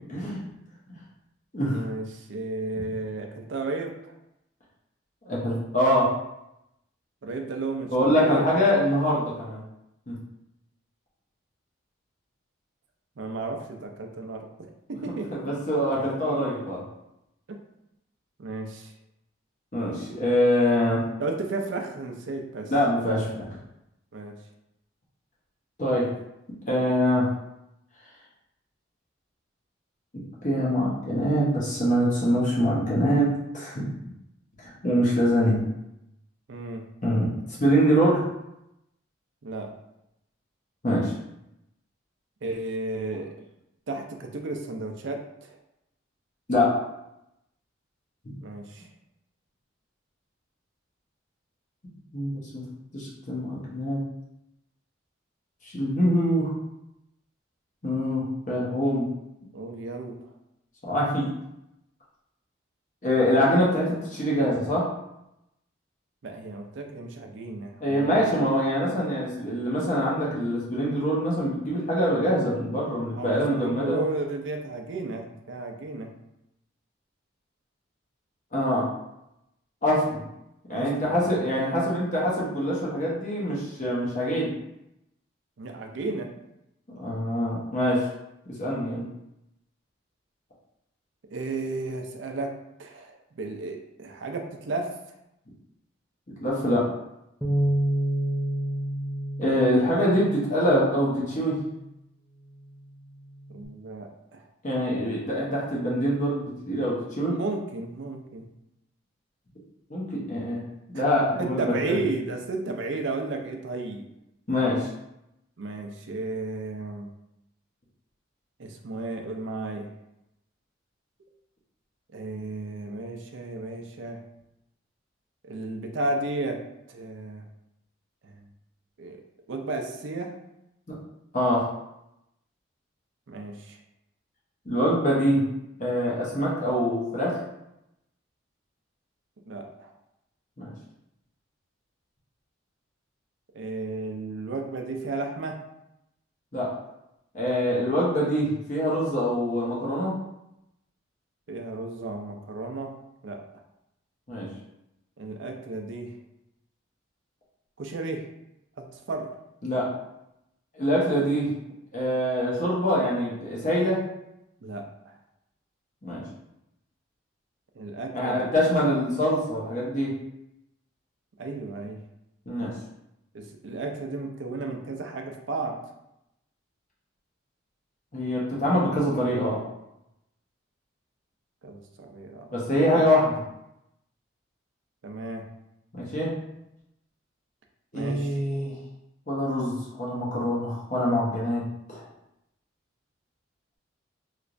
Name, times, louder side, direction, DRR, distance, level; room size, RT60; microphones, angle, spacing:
voice 1, 0.1-0.4 1.5-1.8 5.2-6.1 7.9-9.6 10.1-10.2 15.3-16.8 19.7-21.0 22.7-23.3 25.8-26.1 26.7-27.3 30.4-33.9 34.6-35.6 37.0-38.2 40.8-41.1 46.5-46.7 48.3-48.4 52.1-52.6 52.9-54.0 55.6-56.5 57.8-59.0 60.8-61.3 63.0-64.9 67.8-74.0 78.5-78.9 79.8-80.2 80.7-84.5 87.0-88.0 88.5-89.0 96.4-96.8 99.4-101.6 104.6-107.4 109.9-110.6 110.9-112.0 114.5-114.9 130.9-131.0 131.3-131.6 134.7-135.4 135.8-137.4 140.6-140.7 146.5-146.7 147.3-150.1 154.3-154.5 159.6-159.9 160.7-161.5 161.9-164.0 166.0-166.2 168.1-170.1 172.5-172.7 178.1-179.6 182.5-183.4 185.9-186.3 187.9-188.7 189.3-191.6 191.9-192.0, equal, 40° left, -5 dB, 0.8 m, -24 dB
voice 2, 1.7-4.2 7.2-8.5 13.2-15.3 17.5-17.6 18.4-18.9 21.2-22.7 24.1-24.4 36.5-36.8 39.4-39.7 42.4-43.4 43.9-45.6 48.4-48.9 59.5-60.3 66.2-68.3 73.1-76.1 80.7-81.3 85.6-86.3 91.3-92.5 92.8-95.0 99.4-99.5 103.5-104.4 107.3-108.5 110.9-111.0 111.3-114.1 115.6-117.1 118.6-119.9 122.1-124.2 125.4-127.5 128.2-128.4 129.0-129.2 129.5-130.4 133.3-133.8 139.5-139.9 143.5-145.6 151.5-152.9 153.2-153.4 155.2-156.1 157.8-158.3 158.8-159.3 164.6-165.2 167.7-168.8 171.4-172.0 173.3-175.8 181.6-182.6 182.9-183.1 185.0-185.5 187.9-188.4, right 3 dB, 70° right, 4 dB, 0.5 m, -33 dB
Bass guitar, 97.4-101.8 102.5-103.6, right 1 dB, ahead, 0.4 m, -30 dB
3.3 x 2.9 x 2.5 m, 0.84 s
head